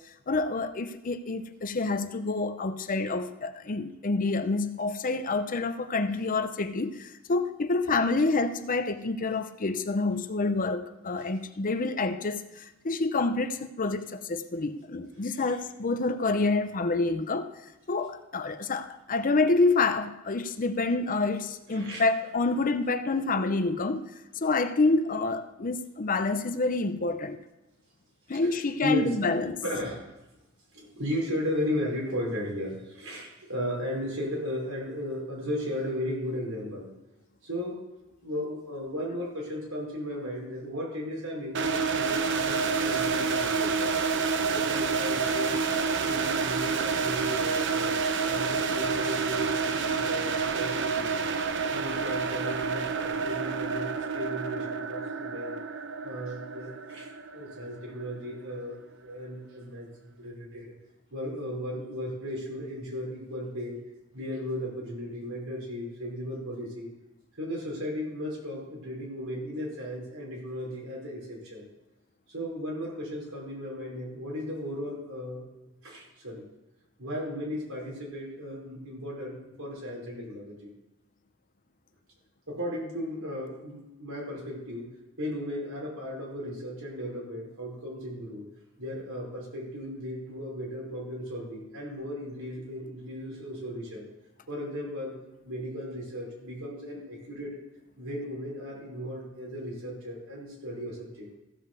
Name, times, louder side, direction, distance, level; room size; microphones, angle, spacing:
voice 1, 0.3-17.5 17.9-24.1 24.4-27.4 28.3-29.6, left 3 dB, 40° left, 0.7 m, -28 dB
voice 2, 21.7-22.0 23.3-23.4 28.3-28.5 28.8-29.1 29.6-30.0 30.7-36.9 37.4-37.8 38.2-43.9 44.5-47.9 48.3-51.2 51.7-55.6 56.0-60.7 61.1-63.8 64.1-66.9 67.4-71.7 72.3-75.5 75.8-76.4 77.0-80.7 82.5-84.9 85.2-88.4 88.8-94.1 94.5-95.2 95.4-97.6 98.0-101.3, equal, 85° right, 4.8 m, -35 dB
sound 1, 41.5-58.4, right 5 dB, 60° right, 0.8 m, -29 dB
15.0 x 5.4 x 6.7 m
head